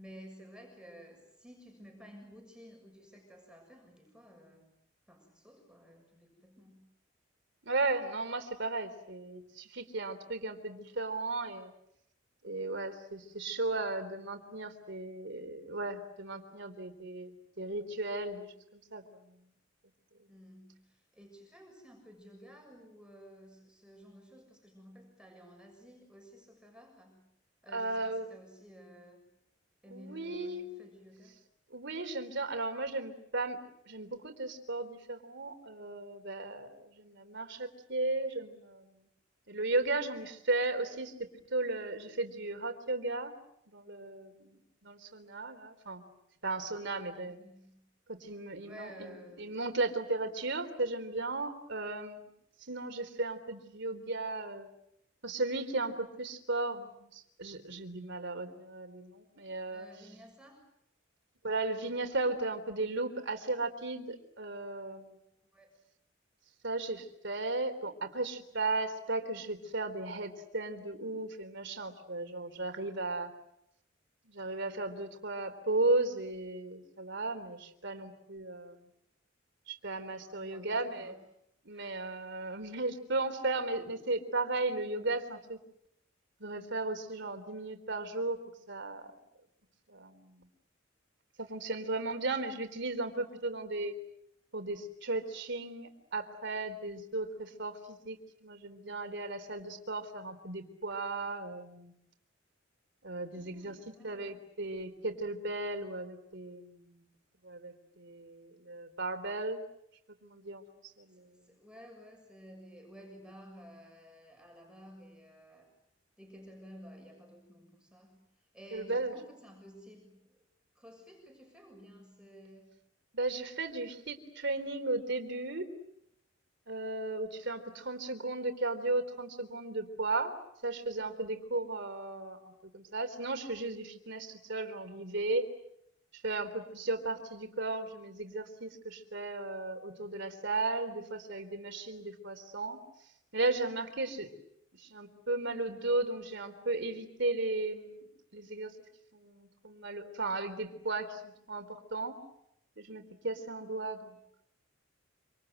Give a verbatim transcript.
Mais c'est vrai que si tu te mets pas une routine où tu sais que tu as ça à faire, mais des fois, euh, enfin, ça saute, quoi, euh, t'oublies complètement. Ouais, non, moi c'est pareil. C'est, il suffit qu'il y ait un truc un peu différent et, et ouais, c'est c'est chaud euh, de maintenir des, ouais, de maintenir des, des, des rituels, des choses comme ça, quoi. Hmm. Et tu fais aussi un peu de yoga ou euh, ce, ce genre de choses? Parce que je me rappelle que tu es allé en Asie aussi, sauf erreur. Euh, je sais pas si Euh, tu as aussi euh, aimé le oui, fait du yoga. oui, j'aime bien. Alors moi, j'aime pas, j'aime beaucoup de sports différents. Euh, bah, j'aime la marche à pied, j'aime euh, et le yoga, j'en ai fait aussi. C'était plutôt le, j'ai fait du hot yoga dans le dans le sauna là. Enfin, c'est pas un sauna, mais de- quand il me, il, mon- Ouais, il, euh, il monte la température, ça j'aime bien. Euh, sinon, j'ai fait un peu du yoga. euh, enfin, celui qui est un peu plus sport, j'ai j'ai du mal à retenir le nom, mais euh, euh, Vinyasa? voilà, le vinyasa où tu as un peu des loops assez rapides, euh, Ouais. ça j'ai fait. Bon, après je suis pas, c'est pas que je vais te faire des headstands de ouf et machin, tu vois, genre j'arrive à, j'arrive à faire deux trois pauses et ça va, mais je suis pas non plus, euh, je suis pas master Pas yoga, pro, quoi. mais mais euh, mais je peux en faire, mais mais c'est pareil, le yoga c'est un truc qu'il faudrait faire aussi genre dix minutes par jour pour que ça, pour que ça ça fonctionne vraiment bien, mais je l'utilise un peu plutôt dans des, pour des stretching après des autres efforts physiques. Moi, j'aime bien aller à la salle de sport, faire un peu des poids, euh, euh, des exercices avec des kettlebells ou avec des, ou avec des, le barbell. Je sais pas comment on dit en français. C'est- Le, c'est- Ouais, ouais, c'est des, ouais, des barres euh, à la barre et euh, des kettlebells, bah, il n'y a pas d'autre nom pour ça. Et du coup, kettlebell, en fait, c'est un peu style CrossFit que tu fais ou bien c'est... ben, j'ai fait du HIIT training au début, euh, où tu fais un peu trente secondes de cardio, trente secondes de poids. Ça, je faisais un peu des cours euh, un peu comme ça. Sinon, je fais juste du fitness toute seule, genre j'y vais. Je fais un peu plusieurs parties du corps. J'ai mes exercices que je fais euh, autour de la salle. Des fois, c'est avec des machines, des fois sans. Mais là, j'ai remarqué, j'ai j'ai un peu mal au dos, donc j'ai un peu évité les, les exercices qui font trop mal, au- enfin, avec des poids qui sont trop importants. Et je m'étais cassé un doigt, donc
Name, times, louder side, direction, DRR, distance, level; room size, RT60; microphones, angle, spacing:
voice 1, 0.0-4.7 5.1-6.8 20.3-27.2 27.6-29.2 29.8-31.4 47.3-47.8 48.6-49.5 59.7-60.6 65.5-65.8 80.3-81.2 81.7-82.0 82.4-82.6 103.3-104.4 111.2-115.7 116.2-120.4 120.7-122.7, equal, 5° right, 2 dB, 6.7 m, -54 dB
voice 2, 7.6-11.7 12.4-19.3 27.7-28.3 29.9-30.7 31.7-33.6 33.9-38.9 39.5-41.1 41.5-43.3 43.7-46.0 46.4-47.4 48.1-52.3 52.7-54.7 55.2-59.9 61.4-65.2 66.6-73.3 74.3-78.8 79.7-81.2 81.6-85.6 86.4-88.4 88.7-89.1 89.9-90.5 91.4-94.0 94.5-101.9 103.0-103.8 104.0-107.0 107.4-109.6 110.2-110.6 111.0-111.3 118.7-119.1 123.1-125.7 126.7-130.4 130.6-135.5 136.1-142.8 143.3-144.3 144.8-148.7 149.1-152.2 152.8-154.2, right 2 dB, 65° right, 8 dB, 3.8 m, -35 dB
27.5 x 27.0 x 7.9 m, 0.77 s
head